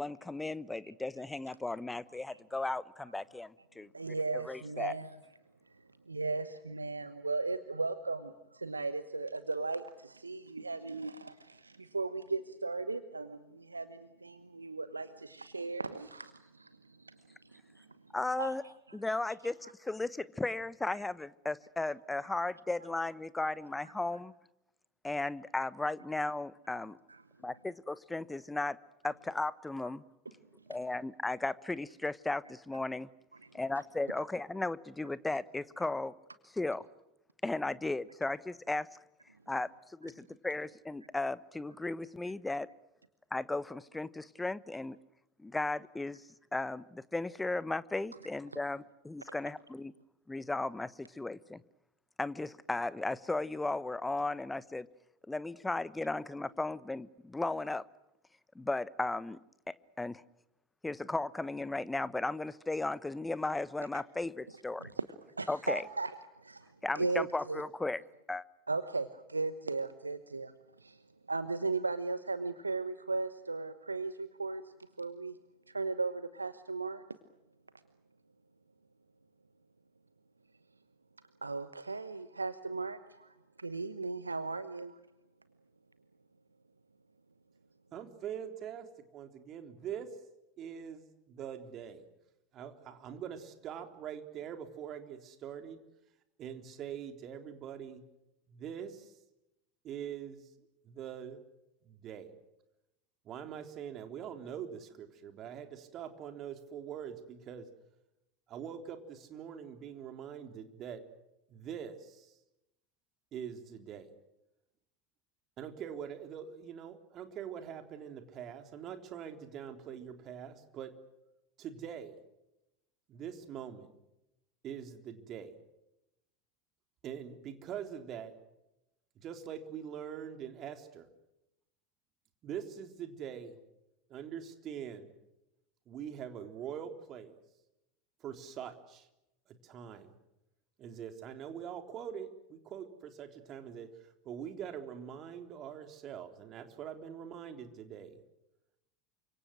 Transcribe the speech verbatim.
one come in, but it doesn't hang up automatically. I had to go out and come back in to yes, erase that. Yes, ma'am. Well, it, welcome tonight. It's a, a delight to see. Do you have any, before we get started, um, do you have anything you would like to share? Uh, no, I just solicit prayers. I have a, a, a hard deadline regarding my home, and uh, right now um, my physical strength is not up to optimum, and I got pretty stressed out this morning, and I said, okay, I know what to do with that. It's called chill, and I did. So I just ask, uh, solicit the prayers and uh, to agree with me that I go from strength to strength, and God is uh, the finisher of my faith, and uh, he's going to help me resolve my situation. I'm just, uh, I saw you all were on, and I said, let me try to get on because my phone's been blowing up. But, um, and here's a call coming in right now, but I'm going to stay on because Nehemiah is one of my favorite stories. Okay. I'm going to jump off real quick. Uh, okay, good deal, good deal. Um, does anybody else have any prayer requests or praise reports before we turn it over to Pastor Mark? Okay, Pastor Mark, good evening. How are you? I'm fantastic once again. This is the day. I, I'm going to stop right there before I get started and say to everybody, this is the day. Why am I saying that? We all know the scripture, but I had to stop on those four words because I woke up this morning being reminded that this is the day. I don't care what, you know, I don't care what happened in the past. I'm not trying to downplay your past, but today, this moment is the day. And because of that, just like we learned in Esther, this is the day, understand, we have a royal place for such a time as this. I know we all quote it, we quote for such a time as this, but we got to remind ourselves, and that's what I've been reminded today,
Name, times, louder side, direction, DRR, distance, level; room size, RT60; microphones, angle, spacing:
voice 1, 0.0-3.9 4.5-4.9 18.1-18.6 18.9-24.4 25.0-27.0 27.4-28.8 29.0-30.0 30.7-33.1 33.5-36.1 36.6-36.9 37.4-38.9 39.5-42.7 43.3-45.0 45.4-46.2 46.5-49.9 50.3-51.6 52.2-54.9 55.3-57.8 58.5-59.4 59.7-60.2 60.8-64.9 65.5-65.8 66.8-68.0 68.3-68.4, left 2 dB, 10° left, 17 dB, 1.2 m, -35 dB
voice 2, 2.1-2.4 3.1-3.2 3.9-5.2 5.6-19.0 19.6-19.7 20.9-21.0 22.2-22.3 23.4-23.5 23.8-23.9 25.6-25.7 26.7-26.8 27.1-27.5 30.6-30.8 33.3-33.6 34.2-34.3 40.0-40.1 48.5-48.6 49.2-49.4 64.5-67.6 68.7-75.4 75.7-77.0 81.4-85.0, right 3 dB, 85° right, 13 dB, 1.0 m, -37 dB
voice 3, 87.9-88.9 89.1-90.1 90.6-92.1 92.5-95.8 96.4-98.0 98.5-99.1 99.8-100.5 100.8-101.4 101.8-102.3 103.2-107.7 108.5-111.0 111.5-112.4 113.3-114.1 115.6-120.9 121.6-122.2 123.1-123.9 124.6-125.6 127.0-128.3 129.2-131.1 132.4-133.6 134.1-135.1 135.9-137.3 138.2-139.1 139.6-140.1 140.8-148.2, right 8 dB, 40° right, 7 dB, 3.7 m, -43 dB
29.5 x 25.5 x 6.3 m, 0.90 s
figure-of-eight pair, 80°, 0 cm